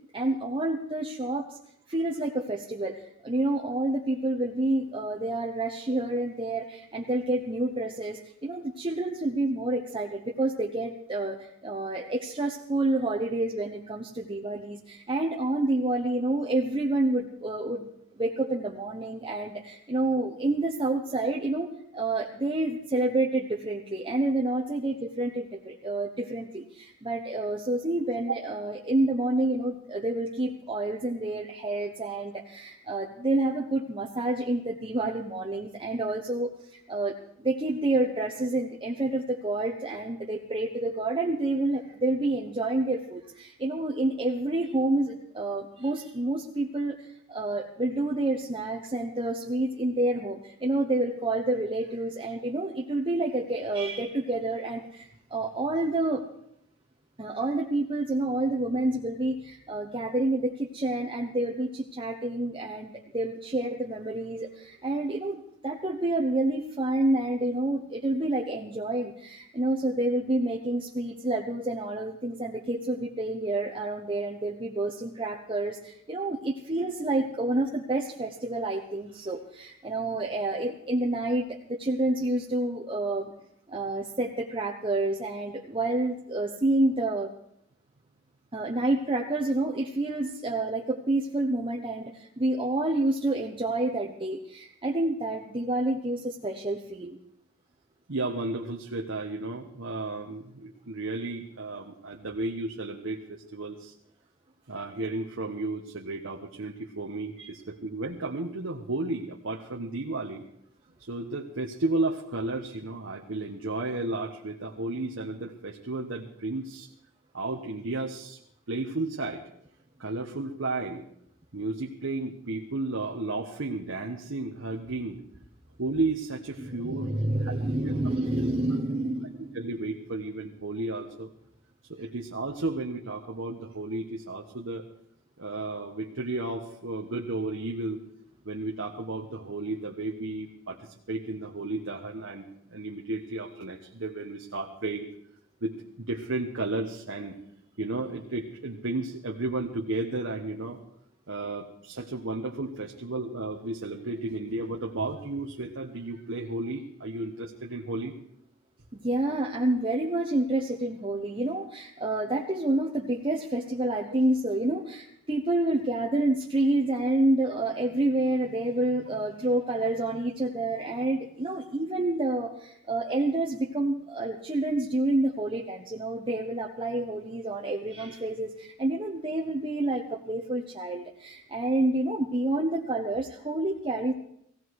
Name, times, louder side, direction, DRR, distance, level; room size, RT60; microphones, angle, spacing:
voice 1, 0.1-1.5 1.9-17.9 18.2-56.2 57.2-83.3 83.7-87.3 88.5-97.2 107.4-107.5 126.6-129.5 159.0-184.1, right 2 dB, 25° right, -1 dB, 1.2 m, -28 dB
voice 2, 98.1-103.9 104.7-110.4 111.0-116.9 117.3-118.4 118.7-119.5 120.0-121.0 121.5-125.2 125.8-127.1 127.4-127.5 127.8-127.9 129.5-131.3 131.9-134.9 135.4-138.0 138.4-145.1 145.6-147.3 147.8-150.8 151.3-158.1, right 2 dB, 90° right, 1 dB, 1.3 m, -33 dB
18.5 x 16.5 x 4.8 m, 0.71 s
head